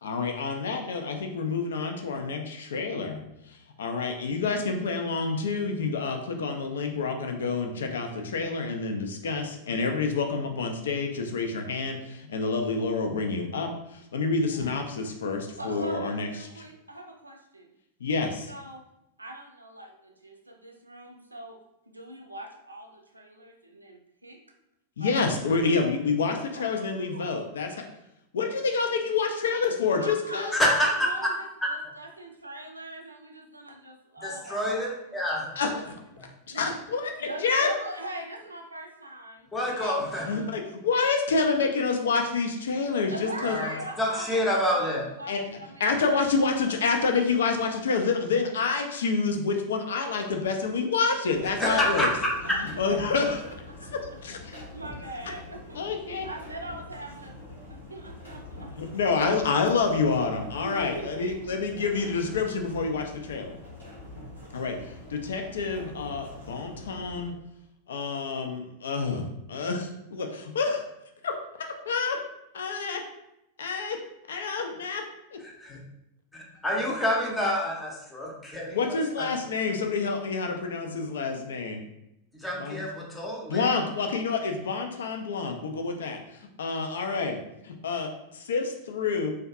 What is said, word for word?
All right, on that note, I think we're moving on to our next trailer. All right, you guys can play along too. You can uh, click on the link. We're all going to go and check out the trailer and then discuss. And everybody's welcome up on stage. Just raise your hand and the lovely Laura will bring you up. Let me read the synopsis first for uh, our next. I have a question. Yes. So, I don't know like the gist of this room. So, do we watch all the trailers and then pick? Yes, or, yeah, we, we watch the trailers and then we vote. That's how. What do you think I was making you watch trailers for? Just cause? Discussing trailers and we just gonna just uh, destroy it? Yeah. Look at Jeff. Hey, this is my first time. Welcome. Like, why is Kevin making us watch these trailers? Just cause talk shit about them. And after I watch you watch the, after I make you guys watch the trailers, then, then I choose which one I like the best and we watch it. That's how it works. Okay. No, I, I love you, Autumn. All right, let me let me give you the description before you watch the trailer. All right, Detective uh, Bonton. Um, uh, uh, look. Are you having a, a stroke? What's his last name? Somebody help me how to pronounce his last name. Jean-Pierre Bouton? Blanc. Okay, you know what? It's Bonton Blanc. We'll go with that. Uh, all right. Uh, sifts through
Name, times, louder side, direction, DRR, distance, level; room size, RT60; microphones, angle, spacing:
voice 1, 0.0-16.6 18.0-18.5 25.0-27.9 28.3-30.5 35.6-36.0 36.5-37.7 39.8-40.0 40.3-43.6 45.3-45.4 45.8-52.1 52.6-53.6 53.9-54.6 55.7-56.3 58.8-63.6 64.5-67.3 67.9-70.8 71.2-71.3 71.9-72.2 72.6-73.0 73.6-74.0 74.3-75.0 78.7-81.9 82.6-82.8 83.5-85.5 85.8-87.3 87.6-89.3, left 4 dB, 65° left, 4 dB, 0.4 m, -28 dB
voice 2, 15.6-17.7 18.5-18.8 19.2-21.6 21.9-24.4 25.0-25.3 25.6-25.9 26.5-27.4 30.0-34.9 36.5-36.8 37.3-39.9 40.1-40.8 41.6-41.7 43.1-46.7 51.7-51.9 52.2-53.0 53.7-53.9 54.7-55.8 56.2-57.1 57.7-58.7 60.6-61.4, right 1 dB, 85° right, 3 dB, 0.3 m, -41 dB
voice 3, 30.5-31.3 34.2-35.5 36.2-36.3 39.5-40.4 43.5-45.1 51.6-52.2 52.5-52.6 75.7-75.8 76.6-79.3 82.3-83.6, left 1 dB, 10° left, -2 dB, 0.6 m, -27 dB
sound 1, 51.3-67.3, left 1 dB, 85° left, 1.0 m, -45 dB
2.5 x 2.2 x 2.4 m, 0.85 s
figure-of-eight pair, 90°, 0 cm